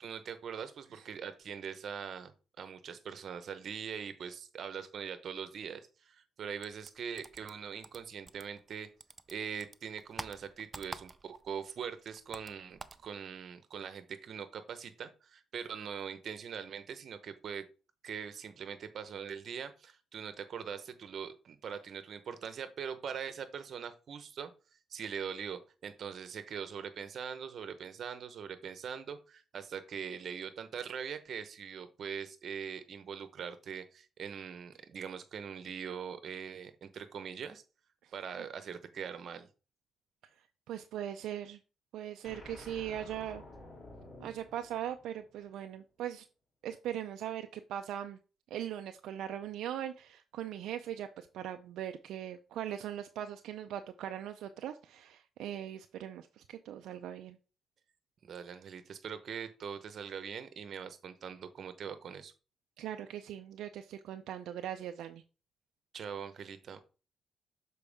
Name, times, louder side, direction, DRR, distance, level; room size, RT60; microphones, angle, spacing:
voice 1, 0.0-8.9 9.3-17.7 18.0-24.5 24.9-37.6 38.1-39.5 58.2-62.3 65.9-66.8, right 7 dB, 60° right, 10 dB, 0.9 m, -42 dB
mouse clicking, 6.6-8.7 9.0-11.5 11.8-13.1, right 3 dB, 25° right, 0.5 m, -47 dB
voice 2, 40.7-41.6 41.9-43.4 44.2-46.3 46.6-48.2 48.5-57.4 62.8-65.2, right 10 dB, 80° right, 7 dB, 0.4 m, -40 dB
sound 1, 42.2-45.6, left 1 dB, 35° left, 3.1 m, -51 dB
6.9 x 4.6 x 3.5 m, 0.34 s
cardioid pair, 90°, 0 cm